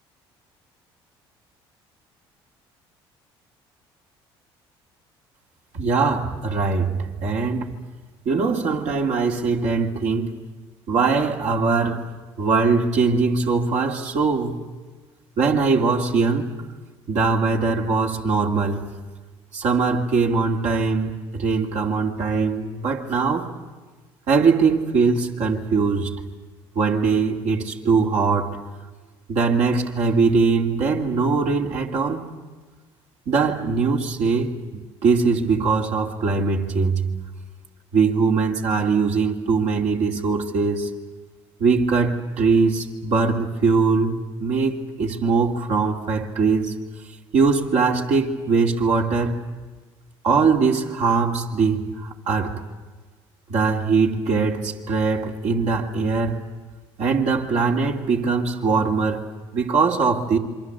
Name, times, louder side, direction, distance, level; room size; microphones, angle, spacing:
voice 1, 5.7-7.7 8.2-10.3 10.9-12.1 12.4-14.6 15.4-16.5 17.1-18.9 19.5-23.5 24.3-26.2 26.7-28.6 29.3-32.2 33.3-37.2 37.9-40.9 41.6-46.8 47.3-49.4 50.2-52.6 53.5-56.4 57.0-59.2 59.5-60.4, right 4 dB, 60° right, 2.9 m, -21 dB
27.0 x 24.0 x 8.1 m
hypercardioid pair, 60°, 13 cm